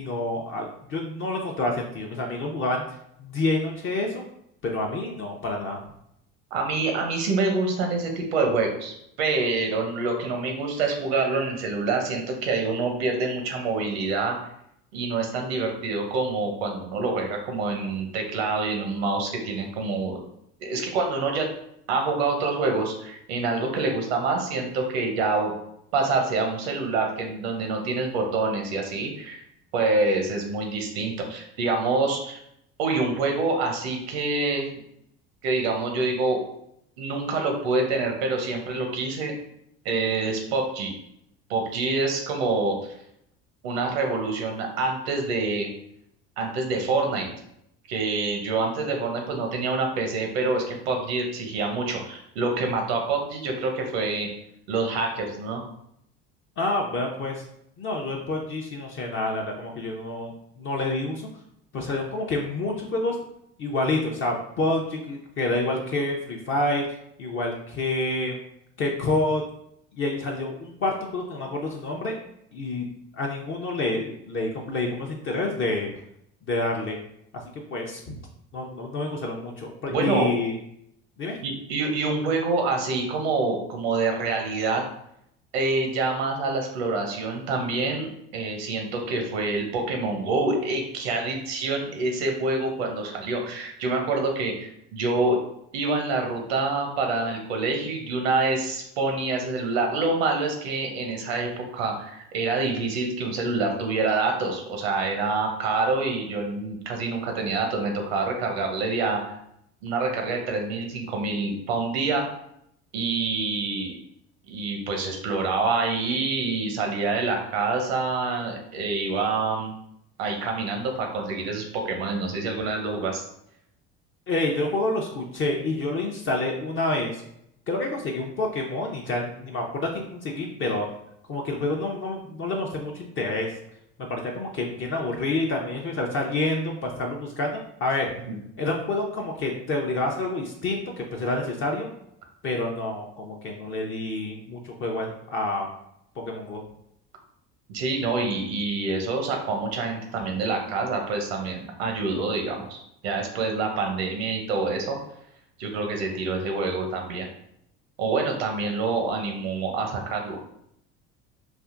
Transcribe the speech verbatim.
no, a- yo no le encontraba sentido. Mis amigos jugaban día y noche eso, pero a mí no, para nada. A mí, a mí sí me gustan ese tipo de juegos, pero lo que no me gusta es jugarlo en el celular. Siento que ahí uno pierde mucha movilidad y no es tan divertido como cuando uno lo juega como en un teclado y en un mouse que tienen como... Es que cuando uno ya ha jugado otros juegos en algo que le gusta más, siento que ya pasarse a un celular que, donde no tienes botones y así, pues es muy distinto. Digamos, uy, un juego así que que digamos, yo digo, nunca lo pude tener, pero siempre lo quise, eh, es P U B G. P U B G es como una revolución antes de, antes de Fortnite, que yo antes de Fortnite pues no tenía una P C, pero es que P U B G exigía mucho. Lo que mató a P U B G yo creo que fue los hackers, ¿no? Ah, bueno, pues, no, yo después G sí no sé nada, la verdad, como que yo no, no le di uso, pero salieron como que muchos juegos igualitos, o sea, P U B G que era igual que Free Fire, igual que, que C O D, y ahí salió un cuarto juego que no me acuerdo su nombre, y a ninguno le, le, di como- le dimos interés de, de darle, así que pues, no, no, no me gustaron mucho, Bueno, y dime. Y, y- y un juego así como, como de realidad, eh, ya más a la exploración también, eh, siento que fue el Pokémon Go. Eh, qué adicción ese juego cuando salió. Yo me acuerdo que yo iba en la ruta para el colegio y de una vez ponía ese celular. Lo malo es que en esa época era difícil que un celular tuviera datos, o sea, era caro y yo casi nunca tenía datos, me tocaba recargarle de a una recarga de tres mil, cinco mil para un día y, y pues exploraba ahí y salía de la casa e iba ahí caminando para conseguir esos Pokémon. No sé si alguna vez lo jugaste. Eh, yo el juego lo escuché y yo lo instalé una vez. Creo que conseguí un Pokémon y ya ni me acuerdo qué conseguí, pero como que el juego no, no, no le mostré mucho interés. Me parecía como que bien aburrido y también eso de estar saliendo para estarlo buscando. A ver, era un juego como que te obligaba a hacer algo distinto, que pues era necesario, pero no, como que no le di mucho juego a, a Pokémon Go. Sí, no, y, y eso sacó a mucha gente también de la casa, pues también ayudó, digamos. Ya después la pandemia y todo eso, yo creo que se tiró ese juego también. O bueno, también lo animó a sacarlo.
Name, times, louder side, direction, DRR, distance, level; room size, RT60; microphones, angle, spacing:
voice 1, 0.0-2.8 3.2-4.2 4.6-5.8 56.6-57.4 57.8-61.2 61.7-63.2 63.6-66.8 67.2-68.4 68.8-69.4 70.0-72.2 72.5-72.9 73.2-75.9 76.5-77.0 77.3-77.4 77.7-78.2 78.5-80.6 81.2-81.4 124.3-127.2 127.7-130.9 131.3-133.5 134.0-138.1 138.6-141.9 142.4-145.7 146.2-146.6, left 2 dB, 40° left, 0 dB, 0.5 m, -28 dB
voice 2, 6.5-14.4 14.9-20.2 20.6-21.5 21.9-25.5 25.9-29.4 29.7-32.4 32.8-34.8 35.4-36.4 37.0-39.3 39.8-40.9 41.5-42.9 43.6-45.7 46.4-47.3 47.9-54.3 54.7-55.6 79.9-80.3 81.4-84.9 85.5-95.4 95.7-109.3 109.8-112.3 112.9-114.0 114.5-119.7 120.2-123.2 138.2-138.4 147.7-155.0 155.6-157.3 158.0-160.4, right 3 dB, 90° right, 3 dB, 0.7 m, -26 dB
3.4 x 2.5 x 2.4 m, 0.74 s
supercardioid pair, 80°, 30 cm